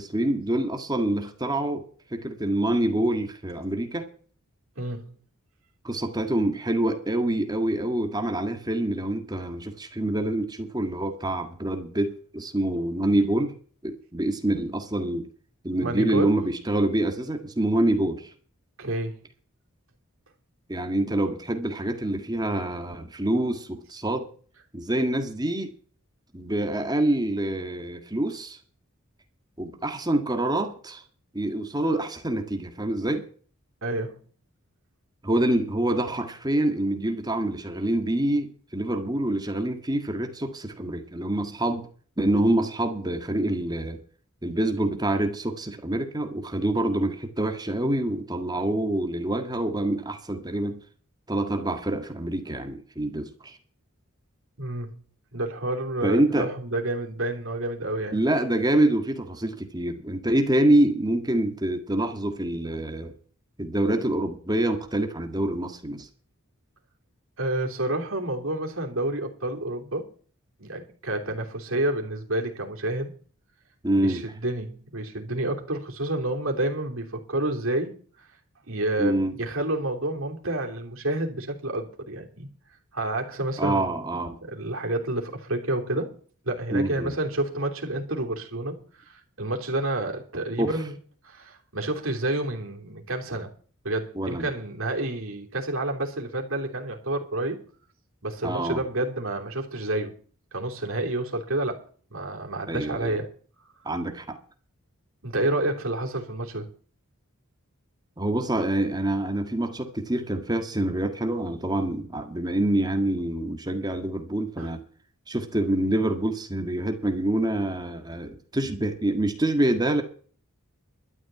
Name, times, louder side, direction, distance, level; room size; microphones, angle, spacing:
voice 1, 0.0-4.1 5.8-13.5 13.8-15.3 15.6-18.3 20.7-24.3 24.7-25.7 26.3-28.6 29.6-31.0 31.3-33.2 35.2-41.8 42.2-44.0 44.4-50.8 51.3-53.6 56.0-56.5 58.1-63.1 63.6-66.1 73.8-74.2 79.0-79.4 83.6-84.4 86.7-87.1 90.6-90.8 94.1-94.5 98.4-98.8 102.7-103.2 103.8-104.4 108.2-114.8 115.3-120.0, right 1 dB, 20° right, 1.6 m, -26 dB
voice 2, 4.8-5.1 15.8-16.3 18.8-19.2 33.8-34.2 54.6-55.0 55.3-58.2 67.4-70.1 70.6-73.1 74.0-78.3 78.7-82.5 82.9-84.0 84.4-86.2 86.4-91.0 91.2-93.5 93.8-97.6 98.2-100.1 100.5-101.8 102.1-103.3 105.2-106.7 114.6-114.7, right 1 dB, 65° right, 3.1 m, -29 dB
12.5 x 6.5 x 9.4 m
head